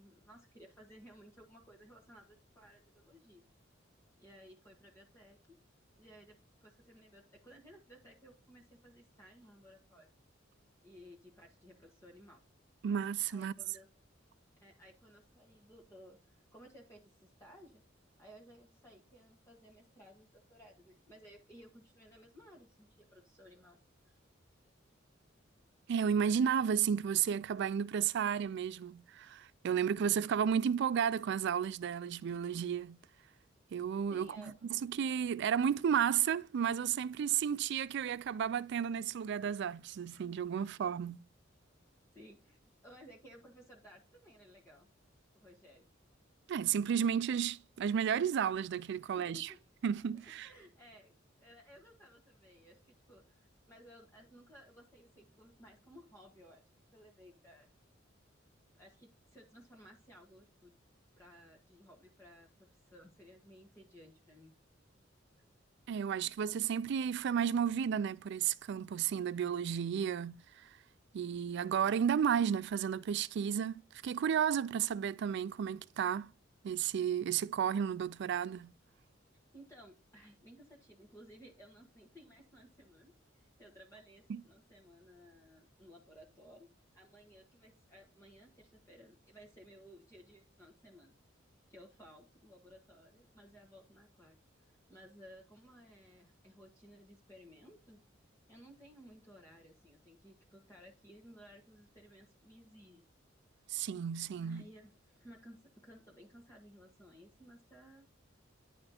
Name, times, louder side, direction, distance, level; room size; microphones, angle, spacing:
voice 1, 0.0-3.4 4.2-5.6 6.0-6.3 6.6-10.1 10.8-12.4 13.3-13.9 14.6-17.8 18.2-23.8 24.1-24.2 34.1-34.5 40.6-40.7 42.1-42.6 42.8-44.9 45.3-45.9 49.0-49.4 50.1-51.1 51.4-57.7 58.7-60.8 61.2-64.5 79.5-86.7 86.9-91.1 91.7-94.3 94.9-98.0 98.5-103.0 104.4-108.1, equal, 15° left, 1.4 m, -58 dB
voice 2, 12.8-13.5 25.9-33.0 33.7-41.2 46.5-49.5 49.8-50.5 65.9-70.7 71.1-76.3 76.6-78.7 84.3-84.4 103.7-104.6, right 8 dB, 60° right, 0.3 m, -33 dB
9.8 x 4.2 x 4.3 m
head